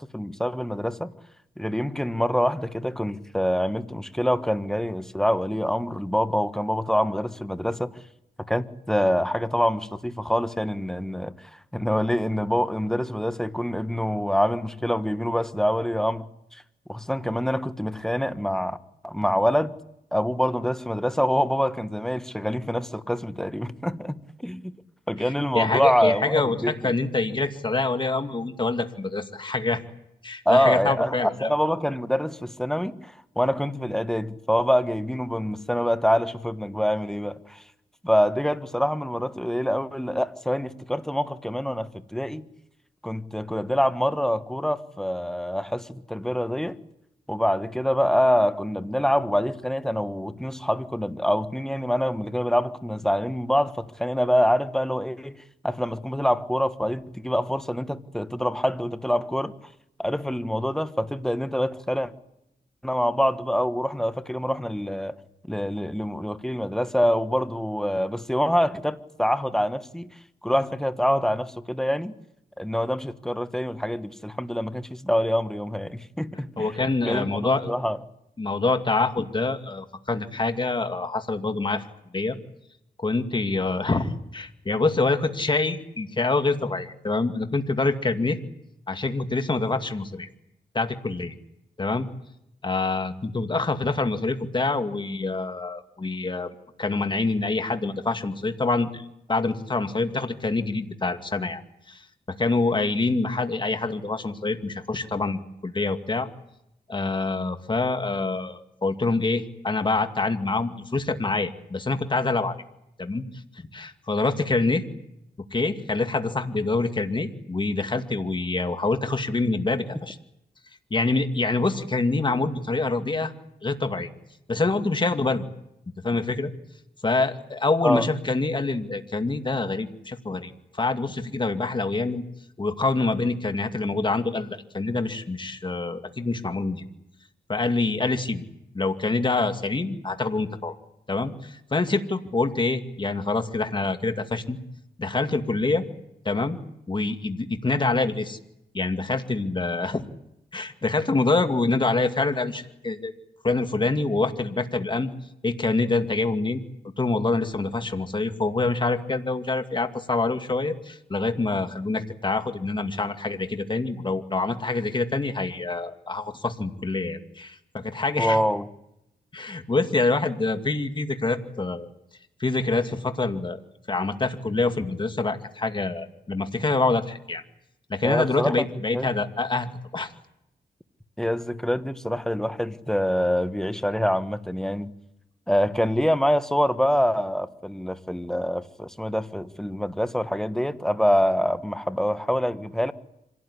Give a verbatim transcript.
في بسبب المدرسة، غير يمكن مرة واحدة كده كنت آه، عملت مشكلة وكان جاي استدعاء ولي أمر البابا، وكان بابا طبعا مدرس في المدرسة. فكانت آه، حاجة طبعا مش لطيفة خالص، يعني إن إن إن ولي إن بابا مدرس المدرسة يكون ابنه عامل مشكلة وجايبينه بقى استدعاء ولي أمر. وخاصة كمان إن أنا كنت متخانق مع مع ولد أبوه برضه مدرس في مدرسة، وهو بابا كان زمايل شغالين في نفس القسم تقريبا. فكان هي حاجه هي الموضوع حاجه محرج مضحكه ان جدا. انت يجي لك استدعاء ولي امر وانت والدك في المدرسه. حاجه لا، حاجه صعبه اه اصل انا فعلا. بابا كان مدرس في الثانوي وانا كنت في الاعدادي، فهو بقى جايبينه من الثانوي بقى، تعالى شوف ابنك بقى عامل ايه بقى. فدي كانت بصراحه من المرات القليله قوي. لا ثواني، افتكرت موقف كمان وانا في ابتدائي. كنت كنا بنلعب مره كوره في حصه التربيه الرياضيه، وبعد كده بقى كنا بنلعب، وبعدين اتخانقت انا واتنين صحابي، كنا ب- او اتنين يعني معانا من اللي كانوا بيلعبوا، كنا زعلانين من بعض فاتخانقنا بقى. عارف بقى اللي هو ايه؟ عارف لما تكون بتلعب كوره فبعدين تجي بقى فرصه ان انت ت- تضرب حد وانت بتلعب كوره، عارف الموضوع ده؟ فتبدا ان انت بقى تتخانق مع بعض بقى. ورحنا، فاكر يوم رحنا ل... ل... ل... لوكيل المدرسه، وبرضه آه، بس يومها كتبت تعهد على نفسي، كل واحد فينا كده تعهد على نفسه كده يعني، ان هو ده مش هيتكرر تاني والحاجات دي. بس الحمد لله ما كانش في استدعاء ولي امر يومها يعني. هو كان كان آه، الموضوع موضوع بصراحه. موضوع التعهد ده آه، فكرني بحاجه آه، حصلت برضه معايا في الكليه. كنت آه، يعني بص، هو انا كنت شقي شقاوه غير طبيعيه. تمام، انا كنت ضارب كارنيه عشان كنت لسه ما دفعتش المصاريف بتاعت الكليه. تمام. آه كنت متاخر في دفع المصاريف وبتاع، وكانوا مانعين ان اي حد ما دفعش المصاريف. طبعا بعد ما تدفع المصاريف بتاخد الكارنيه الجديد بتاع السنه يعني. فكانوا قايلين ما حد اي حد ما دفعش مصاريف مش هيخش طبعا الكليه وبتاع. آه ف آه فقلت لهم ايه، انا بقى قعدت اعاند معاهم. الفلوس كانت معايا بس انا كنت عايز العب عليهم. تمام. فضربت كارنيه. اوكي، خليت حد صاحبي يضرب لي كارنيه، ودخلت و- وحاولت اخش بيه من الباب، اتقفشت. يعني من يعني بص، كارنيه معمول بطريقه رديئه غير طبيعيه. بس انا قلت مش هياخدوا بالهم. انت فاهم الفكره؟ فاول ما شاف اه الكارنيه قال لي الكارنيه ده غريب، شكله غريب. فقعد يبص فيه كده ويبحلق ويعمل ويقارنه ما بين الكارنيهات اللي موجوده عنده. قال لا، الكارنيه ده مش مش آه، اكيد مش معمول من هنا. فقال لي قال لي سيبه، لو الكارنيه ده سليم هتاخده وانت طالع. تمام. فانا سبته وقلت ايه يعني، خلاص كده احنا كده اتقفشنا. دخلت الكليه. تمام، واتنادى عليا بالاسم. يعني دخلت ال... دخلت المدرج ونادوا عليا فعلا، قال ش- فلان الفلاني. ورحت لمكتب الامن، ايه الكارنيه ده انت جايبه منين؟ قلت لهم والله انا لسه ما دفعتش المصاريف، وابويا مش عارف كذا ومش عارف ايه. قعدت اصعب عليهم شويه لغايه ما خلوني اكتب تعهد ان انا مش هعمل حاجه زي كده تاني، ولو لو عملت حاجه زي كده تاني هي هاخد فصل من الكليه يعني. فكانت حاجه. واو. بص يعني الواحد في في ذكريات في ذكريات في الفتره اللي في- عملتها في الكليه وفي المدرسه. لا كانت حاجه لما افتكرها بقعد اضحك يعني. لكن انا هي دلوقتي بصراحه بقيت بقيت الذكريات، هذا اهدى طبعا. هي الذكريات دي بصراحه الواحد آه، بيعيش عليها عامه يعني. آه، كان ليا معايا صور بقى في ال في ال في اسمه إيه ده، في في المدرسه والحاجات ديت، ابقى بحاول اجيبها لك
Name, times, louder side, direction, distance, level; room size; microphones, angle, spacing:
voice 1, 0.1-1.1 1.6-8.0 8.5-16.2 16.5-16.6 16.9-18.8 19.0-19.7 20.1-24.7 25.1-26.9 30.4-37.6 38.0-42.5 43.0-46.8 47.3-59.5 60.0-62.1 62.8-65.1 65.5-70.1 70.4-72.2 72.6-76.7 77.0-78.0 127.8-128.1 168.2-168.7 178.0-178.7 178.9-179.1 181.2-184.9 185.5-192.9, equal, 5° left, 1.4 m, -25 dB
voice 2, 25.2-29.8 30.2-31.5 76.6-77.7 78.4-81.9 82.1-82.4 83.0-88.4 88.9-90.3 90.7-91.3 91.8-92.1 92.6-96.5 96.8-101.6 101.9-106.3 106.9-112.5 113.0-113.2 113.6-114.8 115.5-120.2 120.9-123.3 123.6-124.1 124.5-125.5 126.0-126.5 127.0-132.2 132.6-136.8 137.5-138.4 138.7-140.8 141.1-144.6 145.0-145.8 146.2-146.6 146.9-148.4 148.7-150.0 150.5-153.1 153.4-155.1 155.4-156.6 157.0-168.4 169.3-171.9 172.4-173.6 173.9-177.4 177.9-180.1, left 3 dB, 30° left, 2.3 m, -26 dB
26.0 x 17.5 x 9.9 m
wide cardioid pair, 100°, 17 cm